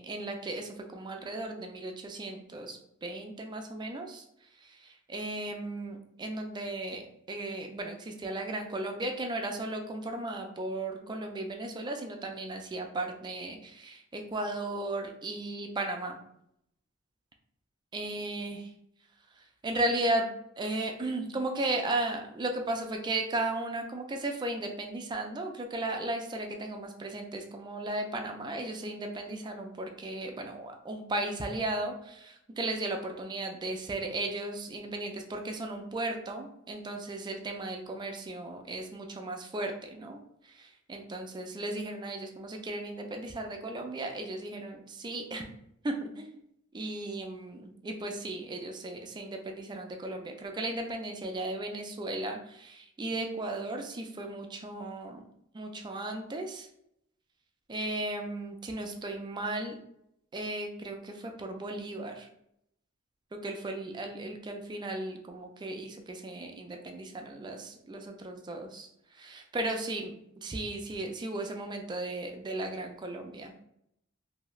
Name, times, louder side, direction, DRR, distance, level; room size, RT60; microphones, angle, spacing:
voice 1, 0.0-4.2 4.6-16.2 17.9-18.6 19.4-20.3 20.6-45.5 45.8-46.4 46.7-55.2 55.5-56.7 57.7-59.8 60.3-62.3 63.3-73.5, right 2 dB, 20° right, 3 dB, 0.4 m, -36 dB
2.7 x 2.4 x 3.0 m, 0.76 s
head